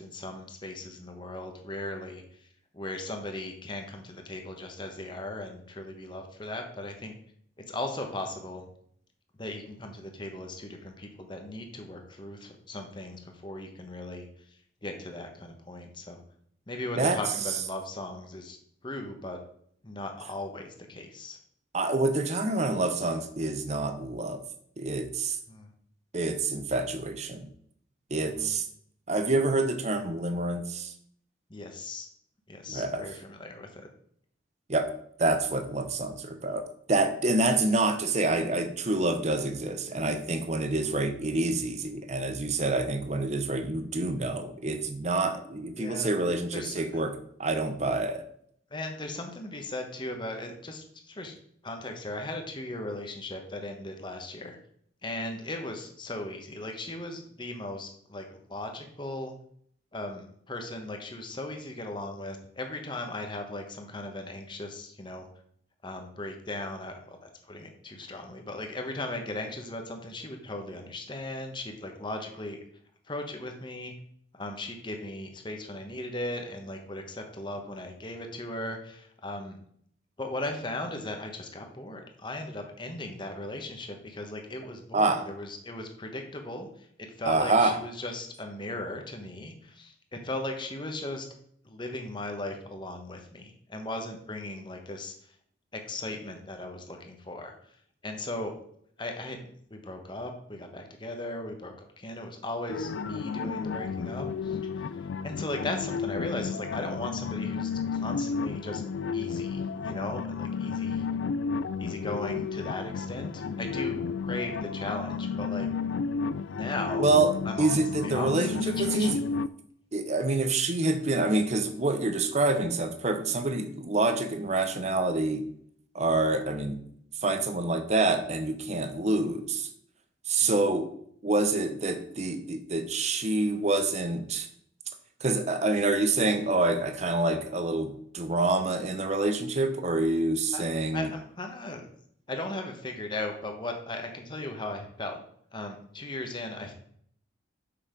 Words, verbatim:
in some spaces in the world, rarely, where somebody can come to the table just as they are and truly be loved for that. But I think it's also possible that you can come to the table as two different people that need to work through th- some things before you can really get to that kind of point. So maybe what they're talking about in That's love songs is true, but not always the case. I, what they're talking about in love songs is not love. It's Mm, it's infatuation. mm. It's have you ever heard the term limerence? Yes, You yes, have. very familiar with it. Yep, that's what love songs are about. That, and that's not to say I, I true love does exist, and I think when it is right, it is easy. And as you said, I think when it is right, you do know. It's not. People say Yeah, relationships there's take work. I don't buy it. and there's something to be said too about it. Just, just for s- context here, I had a two-year relationship that ended last year, and it was so easy. Like she was the most like logical um person. Like she was so easy to get along with. Every time I'd have like some kind of an anxious, you know, um, breakdown. I, well, that's putting it too strongly, but like every time I'd get anxious about something, she would totally understand. She'd like logically approach it with me. Um, she'd give me space when I needed it and like would accept the love when I gave it to her. Um, but what I found is that I just got bored. I ended up ending that relationship because like it was boring. There Ah, was it was predictable. It felt like she aha. was just a mirror to me. It felt like she was just living my life along with me and wasn't bringing like this excitement that I was looking for. And so I, I we broke up, we got back together, we broke up again. It was always me doing the breaking up. And so like that's something I realized is like I don't want somebody who's constantly just easy, you know, like easy easy going to that extent. I do crave the challenge, but like now Well, I'm is it almost in that the the opposite relationship was situation. easy? I mean, if she had been, I mean, because what you're describing sounds perfect. Somebody, logic and rationality are, I mean, find someone like that and you can't lose. Mm, So was it that the, the that she wasn't? Because I mean, are you saying, oh, I, I kind of like a little drama in the relationship, or are you I, I saying, I'm kind of I don't have it figured out, but what I, I can tell you how I felt. Um, two years in, I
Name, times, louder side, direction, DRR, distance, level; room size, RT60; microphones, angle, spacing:
voice 1, 0.0-2.5 2.7-7.1 7.7-8.7 9.4-14.3 14.8-16.2 16.7-18.6 18.8-19.4 19.8-21.4 25.5-25.7 28.2-28.5 31.5-32.1 32.5-33.9 40.8-41.0 45.7-46.1 46.5-47.0 48.7-51.4 51.6-54.6 55.0-59.3 59.9-65.3 65.8-72.6 73.1-73.9 74.3-79.6 80.2-91.3 91.6-95.1 95.7-97.8 98.0-98.5 99.0-108.8 109.1-111.1 111.8-115.7 116.5-117.1 117.4-119.1 130.4-130.7 140.5-140.7 140.9-141.9 142.3-145.2 145.5-146.7, left 1 dB, 25° left, 4 dB, 1.2 m, -37 dB
voice 2, 21.7-24.4 24.8-25.4 26.1-27.5 28.1-28.6 29.1-30.9 32.7-33.0 34.7-34.9 35.2-48.2 84.9-85.2 87.3-87.8 117.0-117.3 117.6-119.2 119.9-125.4 125.9-126.8 127.2-129.7 130.3-130.9 131.2-134.5 135.2-141.1, right 2 dB, 40° right, 8 dB, 0.8 m, -27 dB
sound 1, 102.7-119.5, left 5 dB, 85° left, 0.4 m, -32 dB
6.9 x 5.7 x 5.2 m, 0.65 s
head